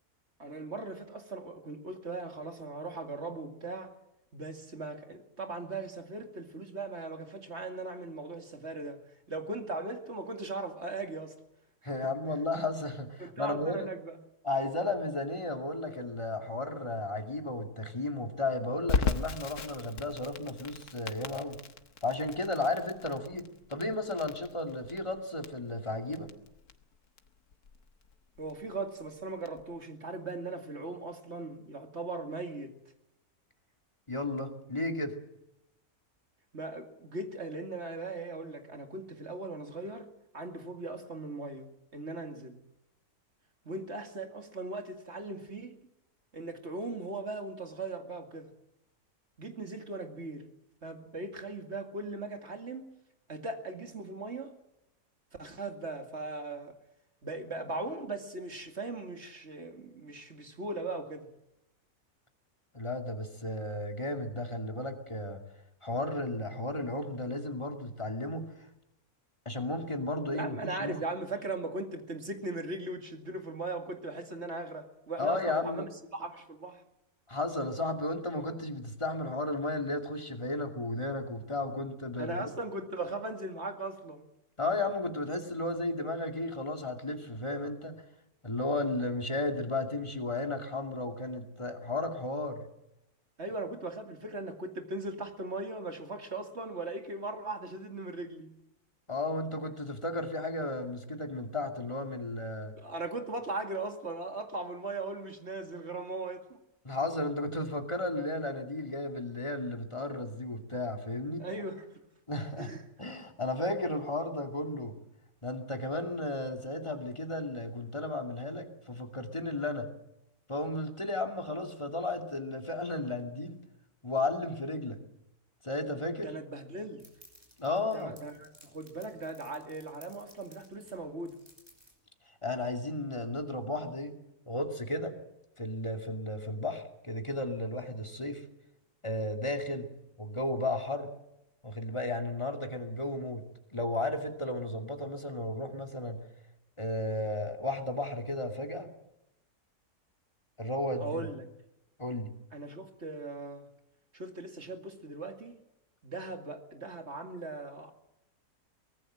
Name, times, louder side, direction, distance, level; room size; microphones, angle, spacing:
voice 1, 0.4-3.9 4.3-9.0 9.3-11.4 11.8-12.1 13.2-14.2 28.4-32.7 36.5-40.1 40.3-42.6 43.6-45.8 46.3-48.5 49.4-50.5 50.8-52.9 53.3-54.5 55.4-56.8 57.2-61.3 70.3-76.8 82.2-84.3 93.4-98.5 102.8-106.6 111.4-112.0 112.6-112.8 126.2-127.1 127.9-131.4 151.0-151.4 152.5-153.7 154.1-155.6 156.0-157.9, right 2 dB, 45° right, 2.5 m, -39 dB
voice 2, 11.8-13.9 14.4-21.6 22.0-23.4 23.7-26.3 34.1-35.2 62.7-65.4 65.8-68.5 69.5-71.0 75.2-75.9 77.3-82.5 84.6-88.0 88.4-92.6 99.1-102.7 106.8-111.4 112.3-112.7 113.0-114.9 115.4-119.9 120.5-123.6 124.0-125.0 125.6-126.3 127.6-128.1 132.4-134.1 134.5-135.2 135.6-138.4 139.0-139.9 140.2-141.1 141.6-143.4 143.7-146.2 146.8-148.9 150.6-151.3 152.0-152.3, left 2 dB, 20° left, 2.5 m, -34 dB
Crackle, 18.9-29.6, left 5 dB, 80° left, 1.8 m, -37 dB
Cables Clinking, 127.0-131.9, equal, 15° right, 5.6 m, -59 dB
23.5 x 19.0 x 7.6 m
omnidirectional pair, 1.6 m